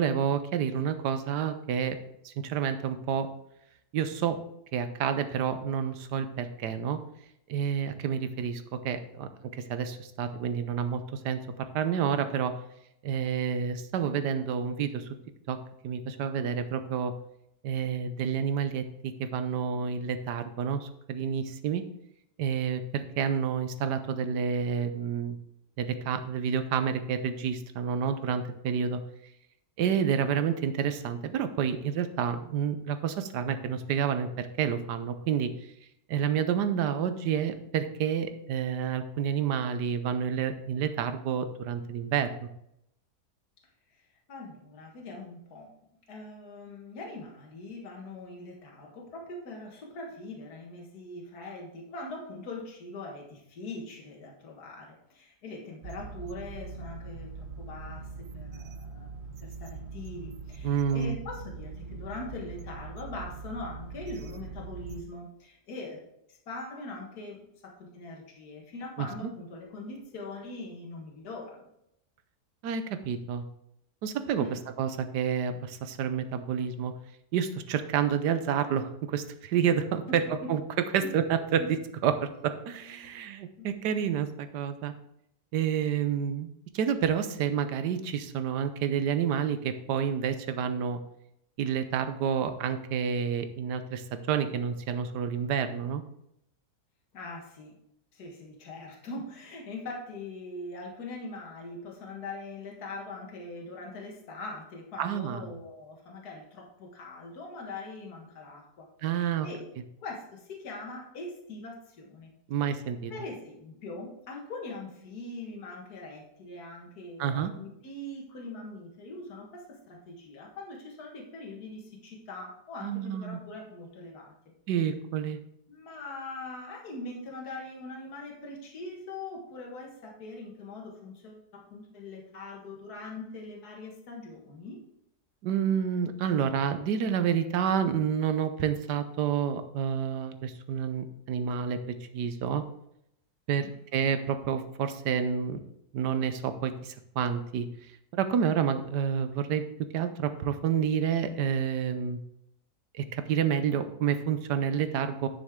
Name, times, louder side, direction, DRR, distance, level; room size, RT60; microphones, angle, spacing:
voice 1, 0.0-2.0 2.2-3.3 3.9-4.4 4.7-7.0 7.5-9.3 9.7-11.4 11.7-12.5 13.0-15.1 15.5-15.6 15.8-17.1 17.6-21.8 22.4-25.4 25.8-29.0 29.8-35.5 36.1-42.5 60.6-61.2 69.0-69.3 72.6-73.4 74.0-74.5 74.8-76.9 77.3-80.6 80.9-81.8 82.0-84.9 85.5-86.5 86.7-91.0 91.6-96.0 105.0-105.5 109.0-109.5 112.5-113.1 117.2-117.5 122.8-123.4 124.7-125.4 135.4-142.6 143.5-143.6 143.9-145.6 145.9-147.7 148.1-149.6 149.9-152.2 152.9-155.3, right 8 dB, 80° right, 10 dB, 1.3 m, -29 dB
voice 2, 44.3-45.7 46.1-57.3 57.6-58.1 58.3-59.1 59.4-66.0 66.3-71.7 74.4-74.5 81.0-81.1 83.1-83.2 83.6-83.7 97.1-97.8 98.1-108.9 109.1-109.7 110.0-112.3 113.1-124.3 125.7-134.8 143.6-143.8, left 2 dB, 65° left, 0 dB, 2.0 m, -42 dB
sound 1, 55.8-65.0, right 4 dB, 60° right, 0.9 m, -42 dB
9.9 x 6.4 x 3.7 m, 0.78 s
omnidirectional pair, 1.8 m